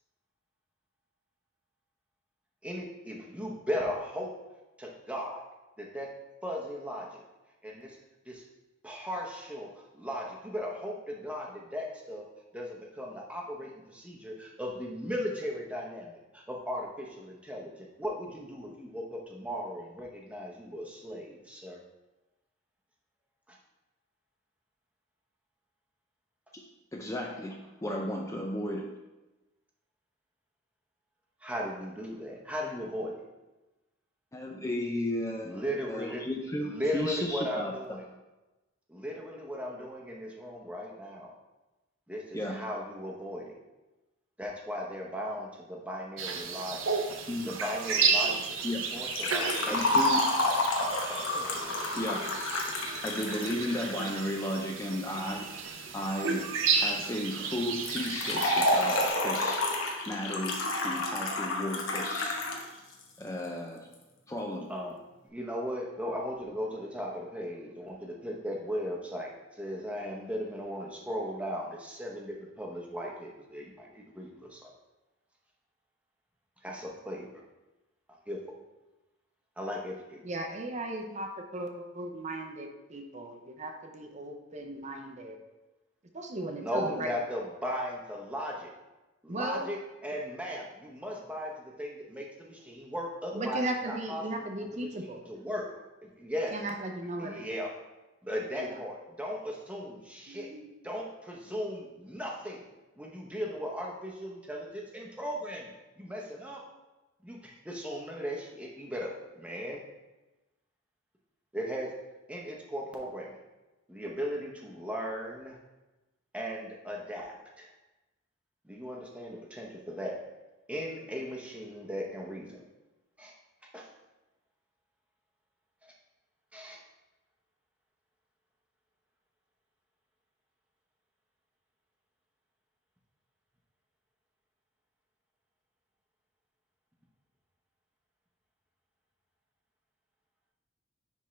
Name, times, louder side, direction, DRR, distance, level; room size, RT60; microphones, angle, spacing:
voice 1, 2.6-4.3 4.8-5.4 5.8-6.1 6.4-7.2 7.6-8.0 8.3-8.4 8.8-12.2 12.5-21.8 23.5-23.6 31.4-33.2 35.4-36.2 36.6-38.1 38.9-41.3 42.1-43.6 44.4-46.8 47.5-48.6 48.9-49.8 51.1-51.8 64.7-65.0 65.3-74.7 76.6-77.3 78.3-78.4 79.6-80.2 86.6-88.7 89.2-94.2 94.8-96.5 97.2-97.7 98.2-100.5 100.8-102.6 103.0-106.6 107.2-109.8 111.5-111.9 112.3-113.4 113.9-115.6 116.3-117.7 118.6-120.2 120.7-122.6 123.2-123.3 123.7-123.9 126.5-126.8, equal, 5° right, -1 dB, 0.9 m, -37 dB
voice 2, 26.9-28.9 34.3-35.5 35.9-38.0 42.3-42.7 47.3-47.6 48.6-48.9 49.7-50.4 52.0-52.3 53.0-55.5 55.9-59.6 60.1-62.4 63.2-63.9 64.3-64.7, left 1 dB, 15° left, 1 dB, 0.4 m, -34 dB
sound 1, 46.2-59.1, right 5 dB, 70° right, 0.6 m, -33 dB
Liquid, 49.1-54.1 57.8-62.6 62.9-63.0 63.9-64.0, left 2 dB, 85° left, 1.0 m, -29 dB
voice 3, 80.2-85.4 86.1-87.1 89.3-89.7 93.3-95.2 96.5-97.6 98.5-98.8 100.3-100.7, right 1 dB, 35° right, 3 dB, 0.6 m, -37 dB
9.9 x 3.6 x 3.2 m, 1.1 s
head